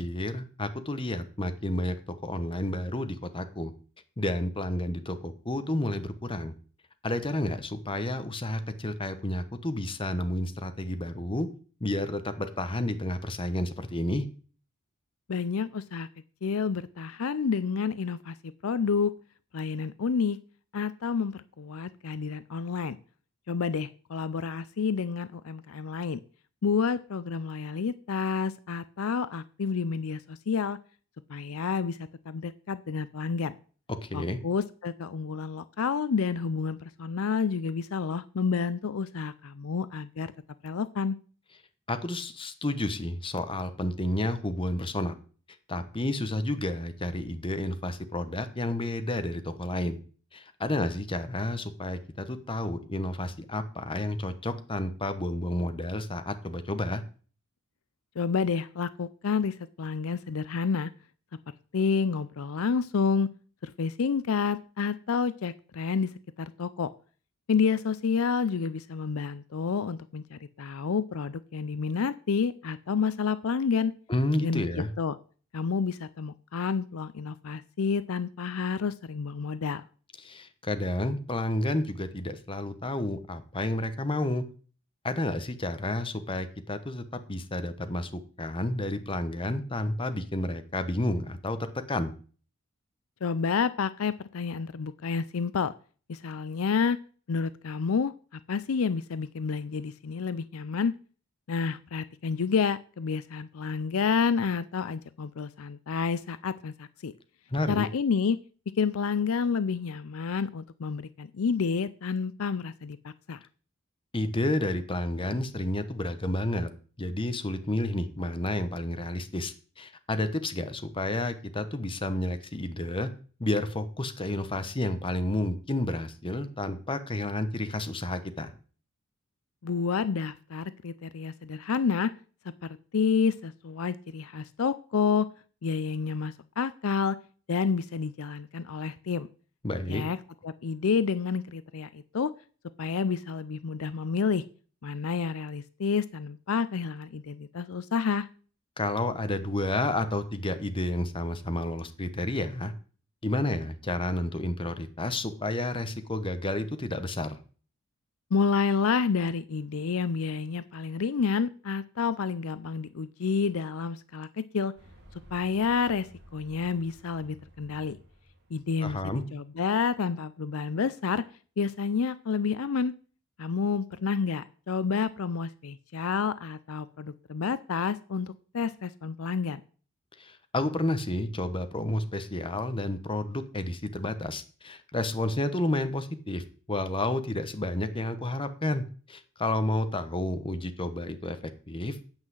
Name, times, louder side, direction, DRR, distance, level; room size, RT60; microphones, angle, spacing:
voice 1, 0.0-3.7 4.2-6.5 7.0-11.5 11.8-14.2 34.0-34.4 41.9-45.2 45.7-50.0 50.3-57.0 74.1-74.9 80.2-84.4 85.0-87.0 87.3-88.1 88.4-91.6 91.9-92.1 107.5-107.9 114.1-116.7 117.0-123.1 123.4-128.5 139.6-140.0 148.8-152.7 153.2-157.4 168.8-169.2 180.2-192.0, left 1 dB, 25° left, 10 dB, 1.1 m, -31 dB
voice 2, 15.3-16.1 16.4-19.1 19.5-20.4 20.7-23.0 23.5-26.2 26.6-30.8 31.3-32.0 32.3-33.5 34.1-40.3 40.6-41.2 58.2-60.9 61.7-63.3 63.6-66.1 66.4-66.9 67.5-73.9 74.4-75.2 75.5-79.8 93.2-95.7 96.1-97.0 97.3-98.1 98.5-100.9 101.5-107.1 107.7-108.4 108.8-113.4 129.6-132.1 132.9-135.3 135.6-137.2 137.5-139.3 139.9-140.2 140.4-142.3 142.8-144.4 144.8-148.3 158.3-164.7 165.3-166.1 166.3-168.0 168.5-169.0 169.3-171.2 171.6-172.9 173.4-179.6, left 5 dB, 75° left, 16 dB, 0.5 m, -29 dB
sound 1, 164.8-169.5, equal, 55° right, 2.3 m, -55 dB
8.8 x 5.7 x 7.9 m, 0.40 s
head